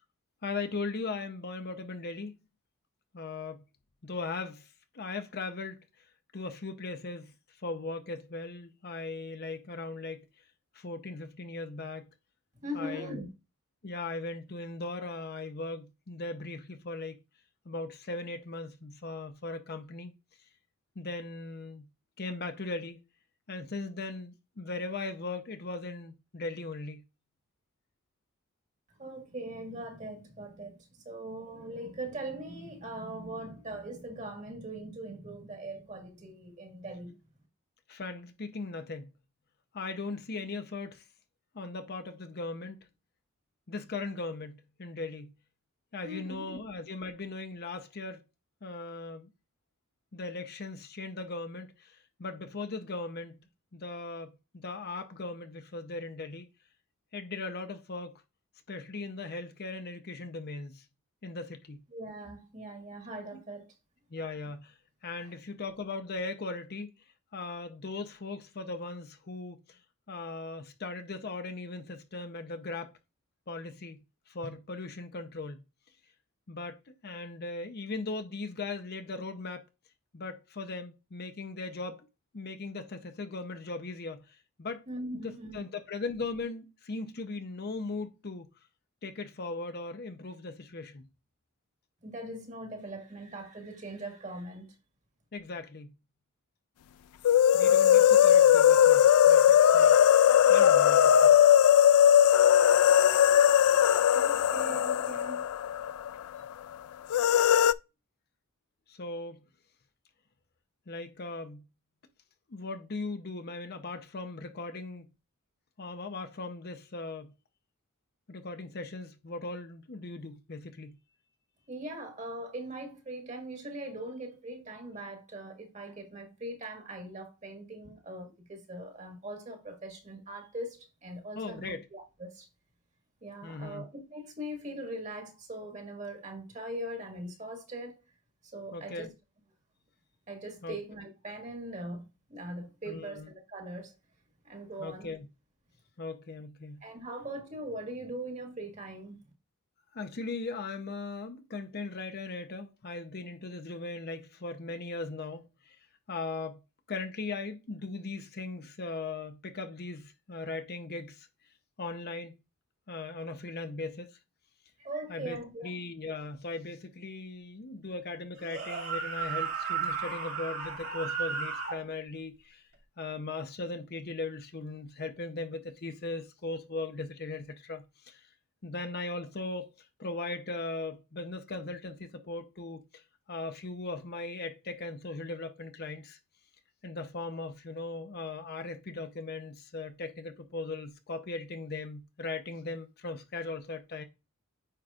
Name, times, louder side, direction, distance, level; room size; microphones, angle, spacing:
voice 1, 0.4-2.4 3.1-3.6 4.0-4.7 4.9-6.0 6.3-10.2 10.7-12.1 12.7-13.2 13.8-17.2 17.7-20.1 21.0-21.9 22.2-23.0 23.5-27.0 37.9-39.1 39.7-41.1 41.5-42.9 43.7-45.3 45.9-48.2 48.6-49.3 50.1-53.4 53.7-54.3 54.6-56.5 57.1-58.2 58.7-60.9 61.2-61.8 64.1-64.7 65.0-66.9 67.3-69.8 70.1-72.9 73.5-74.0 74.3-75.6 76.5-79.6 80.1-82.1 82.3-84.8 85.2-88.5 89.0-91.1 95.3-95.9 97.5-100.0 100.5-101.3 108.9-109.4 110.9-111.6 112.5-115.0 115.8-117.3 118.3-121.0 131.3-131.8 133.4-133.8 138.7-139.1 140.6-140.8 142.9-143.3 144.8-145.2 146.0-146.8 149.9-155.8 156.1-156.6 156.9-161.3 161.8-162.3 162.9-164.2 165.1-172.7 173.0-178.3 178.6-183.0 183.3-186.2 186.8-194.0, left 3 dB, 45° left, 0.7 m, -38 dB
voice 2, 12.6-13.3 29.0-37.2 46.0-46.6 61.9-63.7 65.2-65.3 84.9-85.6 92.0-94.7 104.1-105.5 121.7-132.5 133.2-138.0 138.4-139.1 140.3-143.9 144.4-145.1 146.8-149.2 164.8-165.7, right 1 dB, 35° right, 1.7 m, -41 dB
sound 1, 97.2-106.1 106.3-106.4 107.1-107.7, left 10 dB, 85° left, 0.3 m, -20 dB
sound 2, 168.4-171.8, right 5 dB, 75° right, 3.1 m, -34 dB
9.0 x 4.9 x 2.5 m
head